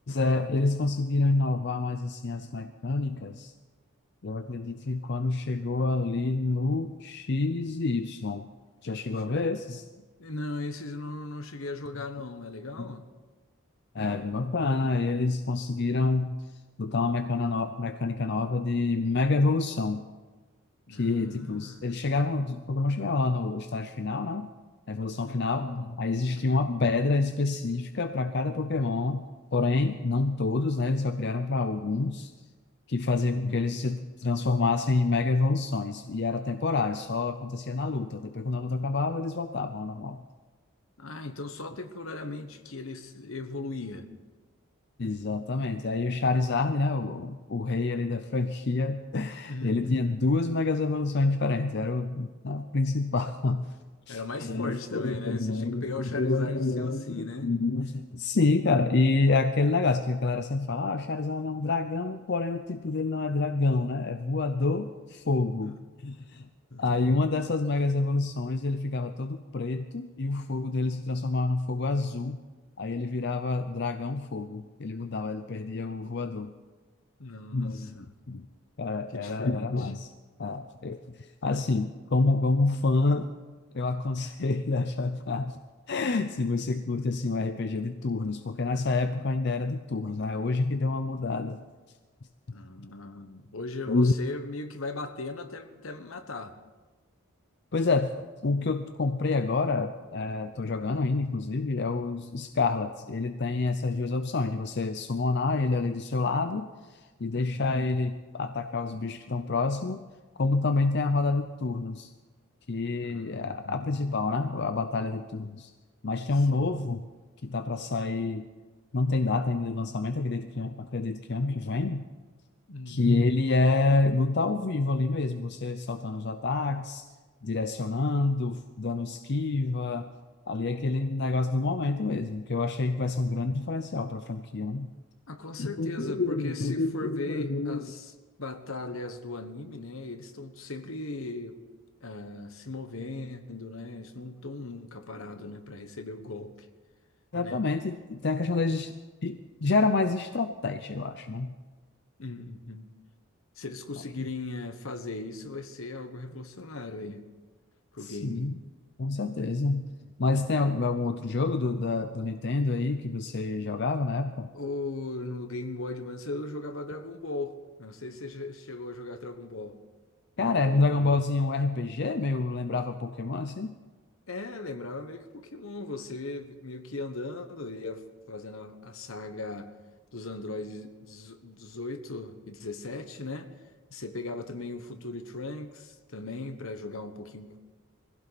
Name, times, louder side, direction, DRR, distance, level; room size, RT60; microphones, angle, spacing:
voice 1, 0.1-3.5 4.2-8.5 8.8-9.9 12.8-13.0 13.9-20.0 20.9-24.5 24.9-29.3 29.5-32.3 32.9-40.2 45.0-53.7 54.1-65.8 66.0-66.5 66.8-72.4 72.8-76.5 77.5-78.5 78.8-80.1 80.4-83.3 83.7-85.6 85.9-91.6 93.9-94.1 97.7-110.0 110.4-112.1 112.7-115.7 116.0-117.1 117.4-118.5 118.9-122.1 122.9-127.1 127.4-130.1 130.5-134.9 135.6-137.9 147.3-148.9 149.2-151.6 154.2-154.3 158.0-158.6 159.0-159.9 160.2-164.5 170.4-173.8, left 3 dB, 50° left, 9 dB, 0.6 m, -28 dB
voice 2, 10.2-13.1 20.9-22.0 25.2-25.5 26.3-26.6 33.0-33.1 41.0-44.1 49.2-49.8 54.1-57.5 65.6-65.7 66.7-66.9 77.2-78.1 79.1-79.9 92.5-96.5 100.6-101.0 107.3-107.7 113.0-113.9 116.5-116.8 122.7-123.1 133.1-133.2 135.3-138.1 138.4-141.6 142.0-146.7 147.4-147.6 152.2-152.9 153.6-157.2 157.9-158.4 164.5-167.5 167.8-169.8 170.6-170.9 174.3-178.0 178.3-179.7 180.1-183.5 183.9-187.6, left 2 dB, 75° left, 9 dB, 1.2 m, -38 dB
21.5 x 16.0 x 4.1 m, 1.3 s
head